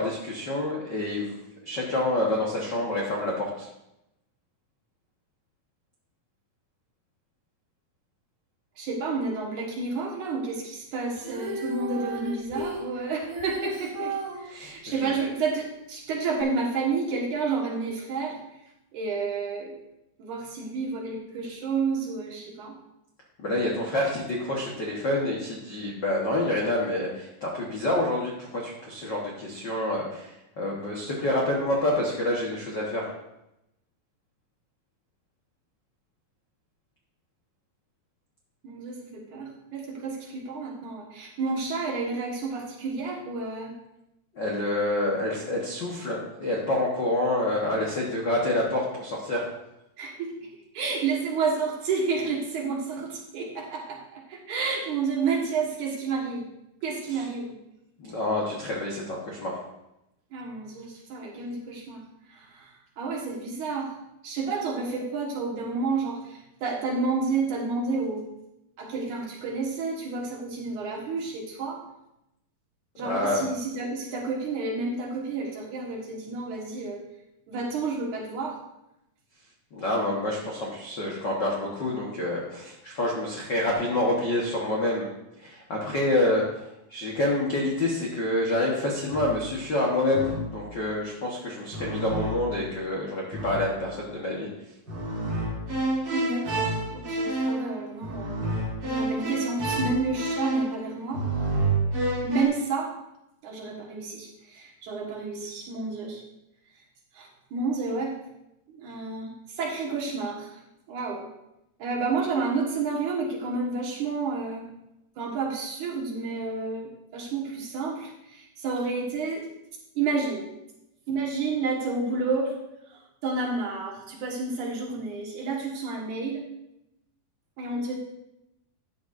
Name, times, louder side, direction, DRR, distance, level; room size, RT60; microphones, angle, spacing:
voice 1, 0.0-1.4 1.6-3.7 14.5-15.1 23.4-33.1 44.3-49.5 58.0-59.6 73.0-73.4 79.7-85.1 85.4-86.4 86.9-94.5, left 1 dB, 60° left, -3 dB, 1.1 m, -27 dB
voice 2, 8.8-18.4 18.9-19.8 20.2-22.7 38.6-43.7 50.0-56.4 56.8-57.5 60.3-62.0 62.3-64.0 64.2-68.2 68.8-71.8 73.0-77.0 77.5-78.6 96.1-98.4 98.8-101.2 102.2-102.9 103.4-106.2 107.1-108.1 108.7-110.6 110.9-111.2 111.8-114.7 115.2-119.4 120.0-120.5 121.1-122.5 122.9-126.4 127.6-128.0, right 4 dB, 60° right, -2 dB, 2.8 m, -30 dB
Female singing, 11.2-14.4 16.4-16.5, right 2 dB, 80° right, 4.2 m, -34 dB
sound 1, 89.1-89.6 90.1-90.7 91.7-92.7 93.3-93.9 94.9-102.4, right 2 dB, 35° right, 3.3 m, -29 dB
13.0 x 9.7 x 2.6 m, 0.87 s
omnidirectional pair, 4.1 m